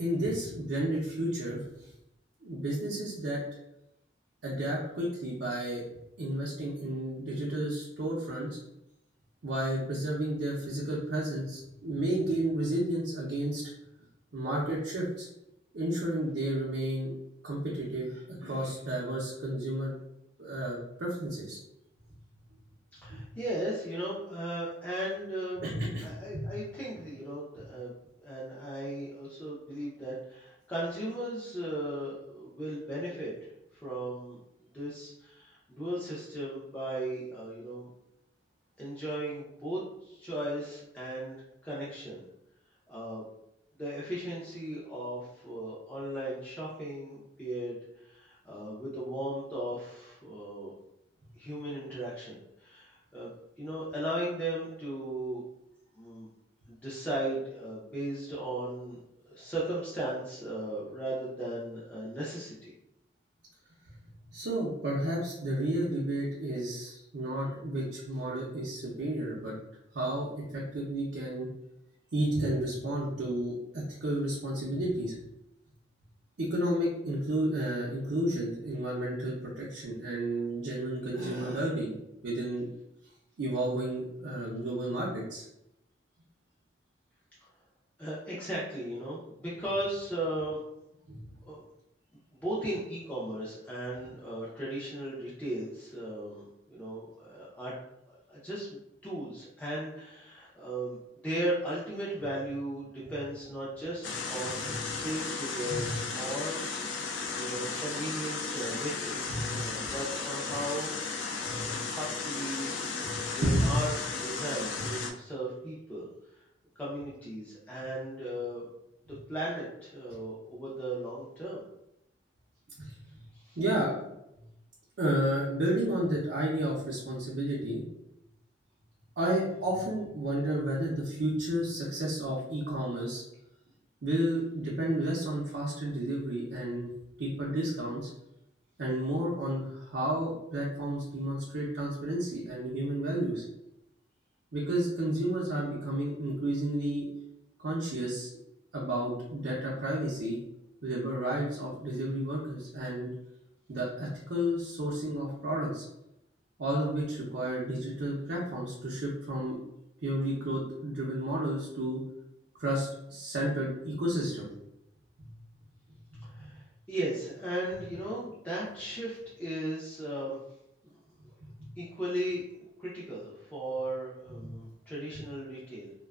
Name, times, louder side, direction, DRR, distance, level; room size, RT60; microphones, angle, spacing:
voice 1, 0.0-1.9 2.4-3.4 4.4-5.8 6.2-8.6 9.4-13.6 14.3-15.3 15.7-17.1 17.4-19.9 20.4-21.6 23.1-23.2 25.6-26.5 64.3-69.5 69.9-71.5 72.1-75.2 76.4-81.9 82.2-82.7 83.4-85.4 91.1-91.2 104.4-104.8 105.7-105.8 109.5-109.6 111.4-111.7 113.2-113.7 114.8-114.9 122.8-122.9 123.6-124.0 125.0-127.8 129.2-133.2 134.0-136.9 137.2-138.1 138.8-143.4 144.5-147.1 147.6-148.3 148.7-150.4 150.8-153.1 153.7-155.9 156.6-159.6 160.0-162.0 162.6-164.5 165.2-165.3 166.1-166.2 174.4-174.5 175.1-175.2, right 1 dB, 75° right, -5 dB, 0.5 m, -32 dB
voice 2, 23.0-25.6 26.0-33.3 33.7-34.4 34.7-37.9 38.8-41.4 41.6-42.2 42.9-43.2 43.8-47.8 48.0-50.7 51.4-53.3 53.6-55.4 55.9-56.3 56.7-62.7 88.0-90.6 91.5-91.6 92.3-97.8 98.3-107.0 107.3-112.7 113.4-116.4 116.8-118.7 119.3-121.6 123.3-123.6 166.2-170.4 171.8-175.9, right 1 dB, 10° left, -8 dB, 0.4 m, -37 dB
sound 1, 104.0-115.1, left 4 dB, 85° left, 0.4 m, -35 dB
2.5 x 2.2 x 2.3 m, 0.84 s
head